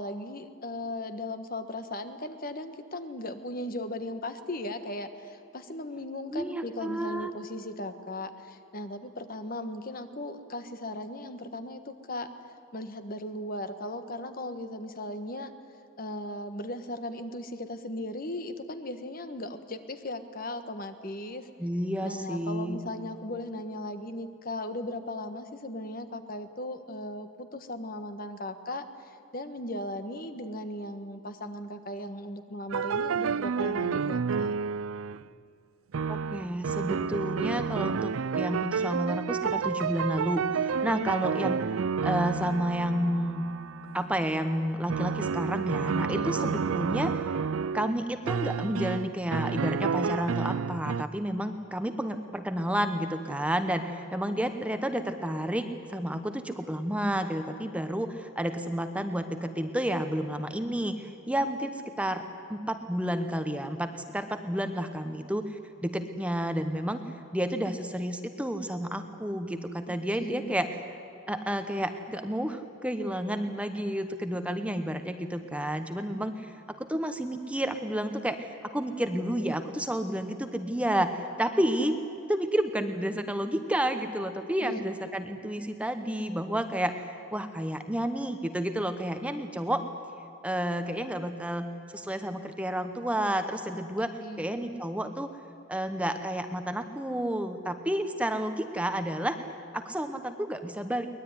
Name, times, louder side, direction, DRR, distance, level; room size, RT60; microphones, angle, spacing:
voice 1, 0.0-12.3 12.7-15.5 16.0-21.5 22.0-34.5 46.1-46.5 69.9-70.7 84.6-84.8 93.7-94.5, left 1 dB, 45° left, 9 dB, 1.4 m, -37 dB
voice 2, 6.3-7.3 21.6-22.8 36.1-41.6 42.0-43.4 43.9-47.3 47.7-62.2 62.5-67.0 67.3-70.7 71.3-82.0 82.3-87.0 87.3-89.9 90.4-91.6 91.9-95.3 95.7-99.4 99.7-101.1, equal, 5° right, 7 dB, 1.0 m, -30 dB
sound 1, 32.7-35.2 35.9-51.0, right 6 dB, 85° right, 0.5 m, -30 dB
23.0 x 20.0 x 9.7 m, 2.8 s
head